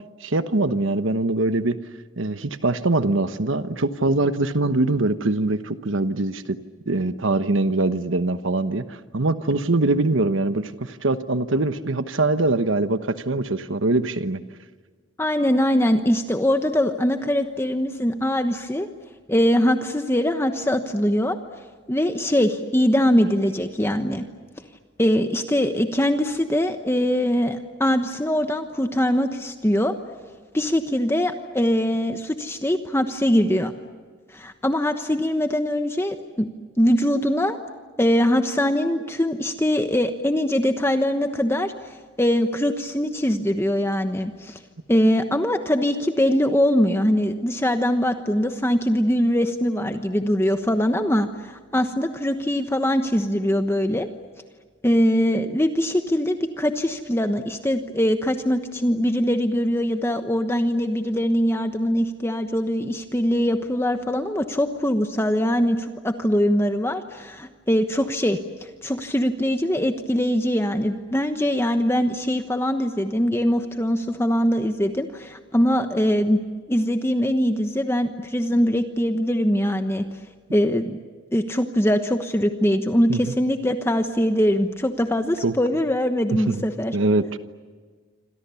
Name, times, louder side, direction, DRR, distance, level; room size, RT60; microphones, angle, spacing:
voice 1, 0.2-1.8 2.2-6.6 6.9-14.4 83.1-83.3 85.4-85.5 86.3-86.6 86.9-87.4, right 2 dB, 90° right, 10 dB, 1.2 m, -23 dB
voice 2, 15.2-18.9 19.3-21.4 21.9-24.2 25.0-29.9 30.5-33.7 34.3-36.5 36.8-37.6 38.0-41.7 42.2-44.6 44.9-54.1 54.8-76.4 76.7-80.0 80.5-81.0 81.3-87.0, equal, 15° left, 6 dB, 1.1 m, -22 dB
27.5 x 26.5 x 7.1 m, 1.5 s
head